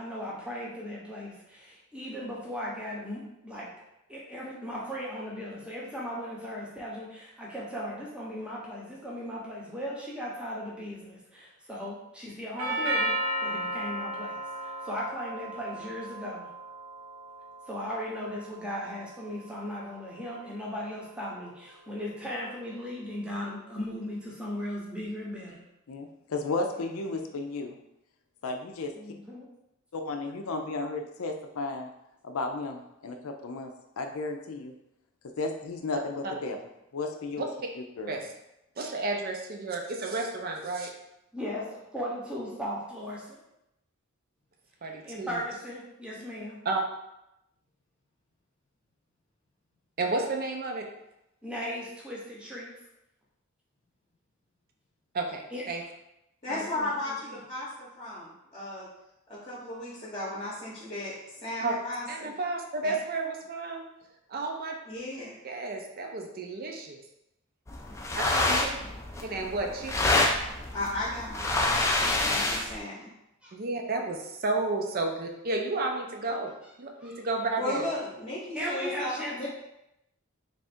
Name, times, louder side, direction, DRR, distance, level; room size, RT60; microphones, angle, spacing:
voice 1, 0.0-3.7 4.1-13.1 13.4-16.5 17.7-25.6 29.0-29.5 41.3-43.4 45.0-46.6 51.4-52.7 55.5-55.6 56.5-57.4 68.5-68.6 68.9-69.0 73.4-73.5 77.0-77.2 78.5-79.5, equal, 5° right, -5 dB, 0.8 m, -37 dB
Doorbell, 12.6-20.6, right 1 dB, 90° right, 1.3 m, -35 dB
voice 2, 25.9-27.8 28.4-28.9 29.9-31.9 32.2-33.7 34.0-34.7 35.4-36.6 36.9-37.5 37.8-38.2, left 3 dB, 80° left, 4 dB, 0.5 m, -34 dB
voice 3, 26.7-27.2 56.4-58.9 59.3-62.3 62.8-62.9 64.8-65.4 68.6-68.7 70.7-73.1 77.6-79.5, left 1 dB, 30° left, -6 dB, 0.8 m, -36 dB
voice 4, 38.8-40.9 44.8-45.4 46.6-46.8 50.0-50.9 55.1-55.8 61.6-61.7 62.1-63.8 64.3-64.7 65.4-67.0 68.1-68.7 69.2-70.3 73.5-76.5 76.8-77.9, right 3 dB, 45° right, 2 dB, 0.5 m, -32 dB
sound 1, 67.7-72.8, left 2 dB, 15° left, 0.4 m, -27 dB
3.4 x 2.5 x 4.2 m, 0.87 s
head